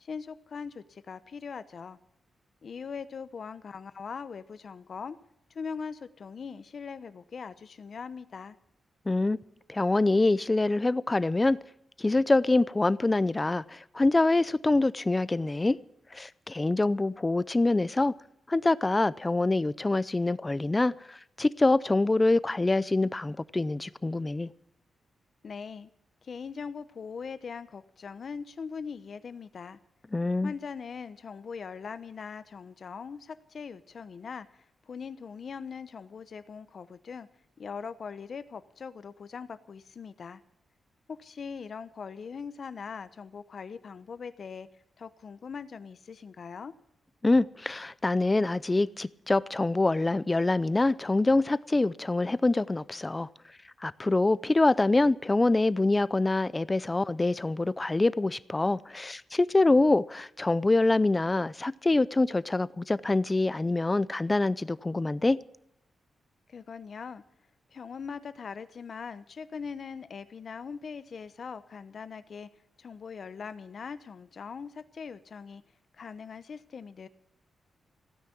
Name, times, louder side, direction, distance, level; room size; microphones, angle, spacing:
voice 1, 0.0-2.0 2.6-5.2 5.5-8.6 25.4-25.9 26.2-29.8 30.4-37.3 37.6-40.4 41.1-44.7 45.0-46.7 66.5-67.2 67.7-72.5 72.8-75.6 76.0-77.1, left 6 dB, 50° left, 0.9 m, -41 dB
voice 2, 9.1-9.4 9.7-11.6 12.0-15.8 16.1-18.1 18.5-24.5 30.1-30.5 47.2-53.3 53.8-65.4, left 2 dB, 20° left, 0.5 m, -25 dB
16.0 x 9.6 x 8.5 m
wide cardioid pair, 145°, 0 cm